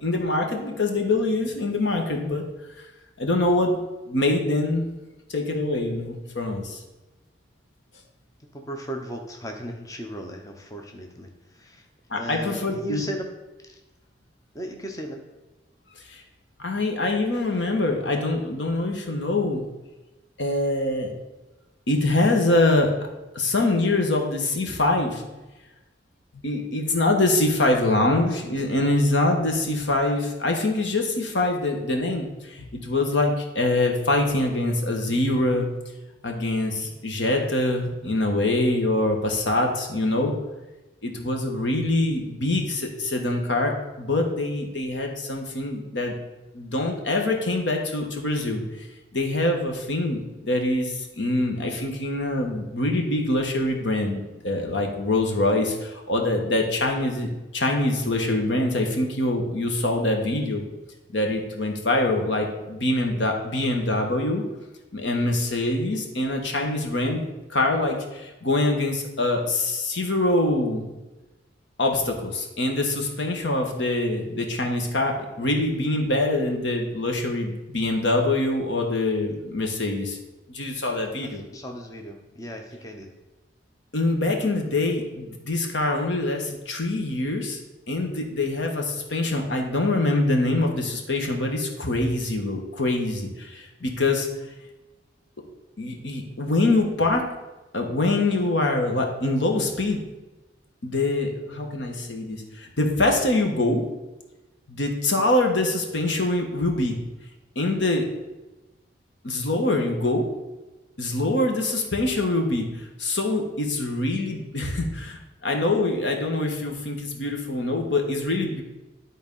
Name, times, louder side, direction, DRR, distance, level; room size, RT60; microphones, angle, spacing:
voice 1, 0.0-2.4 3.2-3.8 4.1-4.8 5.3-6.8 12.1-13.0 16.1-16.2 16.6-19.6 20.4-21.1 21.9-22.9 23.3-25.2 26.3-35.7 36.2-40.3 41.0-46.1 46.5-48.6 49.1-60.6 61.1-64.4 64.9-67.2 67.5-70.8 71.8-80.2 80.5-81.4 83.9-87.6 87.9-94.3 95.8-97.3 97.7-100.0 100.8-103.8 104.7-107.0 107.5-108.1 109.2-110.2 111.0-112.7 113.0-118.6, left 2 dB, 85° left, 2 dB, 1.3 m, -24 dB
voice 2, 8.4-11.9 12.2-13.3 13.6-13.8 14.5-15.2 81.2-83.1, right 1 dB, 20° left, 3 dB, 0.7 m, -37 dB
10.5 x 4.1 x 5.4 m, 1.1 s
head